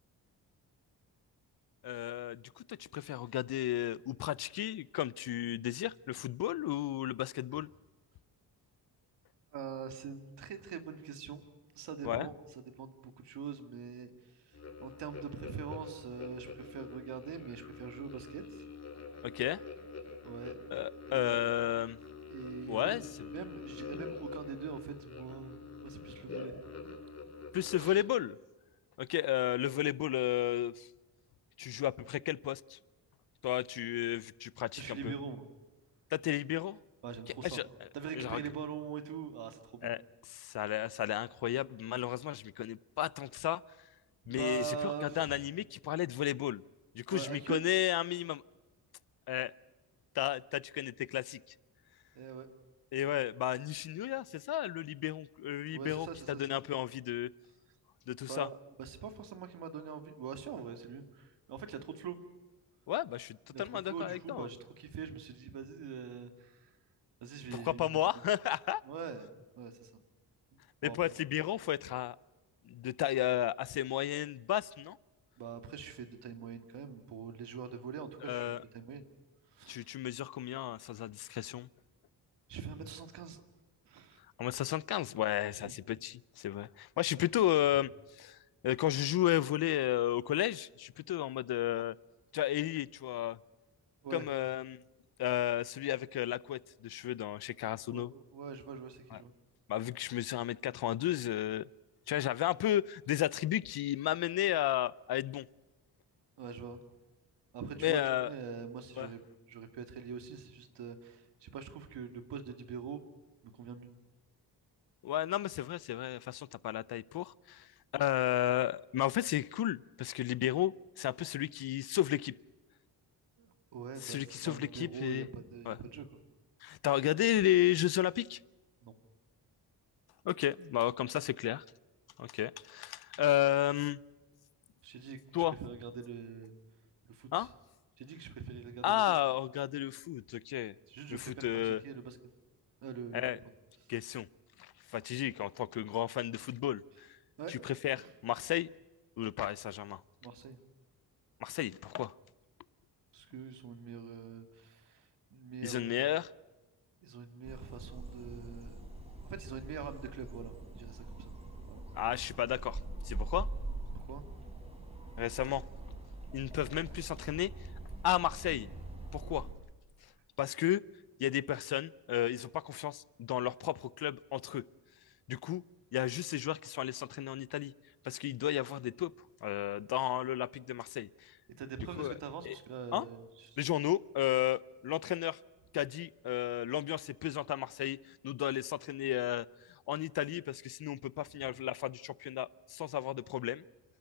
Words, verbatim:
Euh, du coup, toi, tu préfères regarder ou pratiquer comme tu désires, le football ou le basketball? Euh, c'est une très très bonne question. Ça Ouais. dépend, ça dépend de beaucoup de choses, mais en termes de préférence, euh, je préfère regarder, mais je préfère jouer au basket. Ok. Ouais. Euh, Euh, euh, ouais, et c'est même, je dirais même aucun des deux en fait. Moi, moi c'est plus le volley. plus le volleyball. Ok, euh, le volleyball, euh, tu joues à peu près quel poste? Toi, tu, vu que tu Je pratiques suis un peu. libéraux. Toi, t'es libéraux? Ouais, j'aime Ok, trop je, ça. T'avais je récupéré les reg- ballons et tout. Ah, c'est trop bien. euh, ça a l'air, ça a l'air incroyable. Malheureusement, je m'y connais pas tant que ça. Mais j'ai pu Bah, regarder un animé qui parlait de volleyball. Du coup, ouais, je m'y Haikyuu? connais un minimum. Euh, t'as, t'as, tu connais tes classiques. Eh ouais. Et ouais, bah Nishinuya, c'est ça, le libéron, le Ouais, c'est libéron ça, qui c'est t'a ça, c'est donné un ça. peu envie de, de tout ça. Bah, bah c'est pas forcément qui m'a donné envie. Ouais, sûr, en vrai, c'est lui. Mais en fait, il a trop de flow. Ouais, bah je suis Il a trop totalement de flow, d'accord du avec coup, toi, bah, hein. j'ai trop kiffé. Je me suis dit, vas-y, euh, vas-y, je vais, je Pourquoi vais pas moi? essayer. Ouais, ouais, c'est ça. Mais Bon, pour être après, libéron, faut être à, de taille euh, assez moyenne, basse, non? bah, après, je fais de taille moyenne quand même. Pour les joueurs de volley, en tout cas, je suis Euh, de taille moyenne. tu, tu mesures combien sans indiscrétion? Je fais un mètre soixante-quinze. En mode soixante-quinze? Ouais, c'est assez petit, c'est vrai. Moi, je suis plutôt, euh, euh, quand je joue au volley euh, au collège, je suis plutôt en mode, euh, tu vois, ailier, tu vois. Ouais. Comme euh, euh, celui avec euh, la couette de cheveux dans, chez Ouais, Karasuno. ouais, je vois, je vois, c'est qui, Ouais. je vois. Bah, vu que je mesure un mètre quatre-vingt-douze, euh, tu vois, j'avais un peu des attributs qui m'amenaient à, à être bon. Ouais, je vois. Après, tu Mais vois, tu euh, vois, euh, moi, si ouais. j'aurais, j'aurais pu être ailier aussi, c'est juste, euh, je sais pas, je trouve que le poste de libéraux me convient mieux. Ouais, non, mais c'est vrai, c'est vrai. De toute façon, t'as pas la taille pour. Euh, mais en fait, c'est cool parce que le libéraux, c'est un peu celui qui sauve l'équipe. Ouais, C'est bah, celui qui sans sauve l'équipe libéraux, il n'y a et pas de, y a ouais. pas de jeu, quoi. T'as regardé les Jeux Olympiques? Non. Ok, bah comme ça c'est clair. Ok. Euh, J'ai dit que je toi, préfère regarder le, le hein? foot. J'ai dit que je préférais regarder le foot. Ah, regarder le foot, ok. C'est juste que Le je foot, préfère euh, pratiquer le basket. Ah, le, le volley, eh, pardon. question fatidique en tant que grand fan de football. Ouais, Tu préfères Marseille ou le Paris Saint-Germain? Marseille. Marseille, pourquoi? Parce qu'ils ont une meilleure, euh, une Ils meilleure, ont une euh, meilleure. ils ont une meilleure façon de. En fait, ils ont une meilleure âme de club, voilà. Je dirais ça comme ça. Ah, je suis pas d'accord. C'est pourquoi? Pourquoi? Récemment, ils ne peuvent même plus s'entraîner à Marseille. Pourquoi? Parce que il y a des personnes, euh, ils n'ont pas confiance dans leur propre club entre eux. Du coup, il y a juste ces joueurs qui sont allés s'entraîner en Italie. Parce qu'il doit y avoir des taupes euh, dans l'Olympique de Marseille. Et t'as des Du preuves coup, de ce que euh, t'avances? et- Parce que là, hein? euh, Les journaux, euh, l'entraîneur qui a dit euh, l'ambiance est pesante à Marseille, nous doit aller s'entraîner euh, en Italie parce que sinon on peut pas finir la fin du championnat sans avoir de problème.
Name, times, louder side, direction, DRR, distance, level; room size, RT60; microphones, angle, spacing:
voice 1, 1.8-7.7 12.0-12.3 19.2-19.6 20.7-22.0 22.7-23.0 27.5-28.4 29.0-30.9 31.6-32.8 33.4-35.1 36.1-36.8 37.4-37.7 38.2-38.4 39.8-40.0 40.4-43.6 44.3-46.6 46.9-48.4 49.3-49.5 50.1-51.4 52.9-57.3 58.1-58.5 62.9-64.5 67.5-68.8 70.8-72.2 72.7-75.0 78.2-78.6 79.7-81.7 84.4-87.9 88.2-88.4 88.6-91.9 92.3-93.4 94.1-94.8 95.2-98.1 99.1-99.2 99.7-101.7 102.1-105.5 107.8-108.3 109.0-109.1 115.0-117.7 117.9-122.3 124.0-125.3 125.7-125.8 126.6-128.4 130.2-131.6 132.2-134.0 135.3-135.6 137.3-137.5 138.8-140.7 141.1-141.8 143.1-143.4 143.9-144.3 144.6-147.1 147.5-148.0 148.2-148.7 149.2-150.0 151.4-152.1 155.6-156.3 161.9-162.8 163.0-163.5 165.2-165.6 166.3-167.5 168.0-168.7 169.1-169.5 170.4-170.8 171.2-174.6 175.3-175.6 175.9-177.7 178.0-179.1 179.4-181.3 182.0-182.2 182.4-182.6 182.9-183.1 183.6-185.4 185.7-188.0 188.2-189.5 189.9-193.6, left 13 dB, 65° left, 21 dB, 0.6 m, -33 dB
voice 2, 9.5-11.4 11.8-12.9 13.2-18.6 20.2-20.6 21.1-21.4 22.3-26.6 27.7-28.0 34.8-35.5 37.0-37.6 37.9-39.9 44.3-45.5 47.1-47.6 52.1-52.5 55.7-56.6 58.3-62.2 63.5-63.6 63.9-66.7 67.2-68.0 68.9-70.0 70.5-71.0 75.4-79.0 79.5-79.9 82.5-83.4 83.9-84.2 85.6-85.7 94.0-94.3 97.8-99.3 106.4-106.8 107.5-109.2 109.5-113.0 113.4-113.9 123.4-126.1 128.8-128.9 134.8-136.5 137.1-137.5 138.0-139.0 140.9-142.2 142.8-143.3 147.4-147.6 148.0-148.1 150.2-150.6 153.1-156.1 157.0-158.8 159.2-161.3 161.7-161.8 163.9-164.2 181.6-183.7, right 7 dB, 85° right, 8 dB, 2.1 m, -44 dB
sound 1, 14.5-28.0, left 4 dB, 40° left, 3.2 m, -46 dB
sound 2, 157.4-169.5, right 2 dB, 15° right, 4.8 m, -43 dB
28.0 x 12.5 x 9.1 m, 1.2 s
cardioid pair, 110°, 41 cm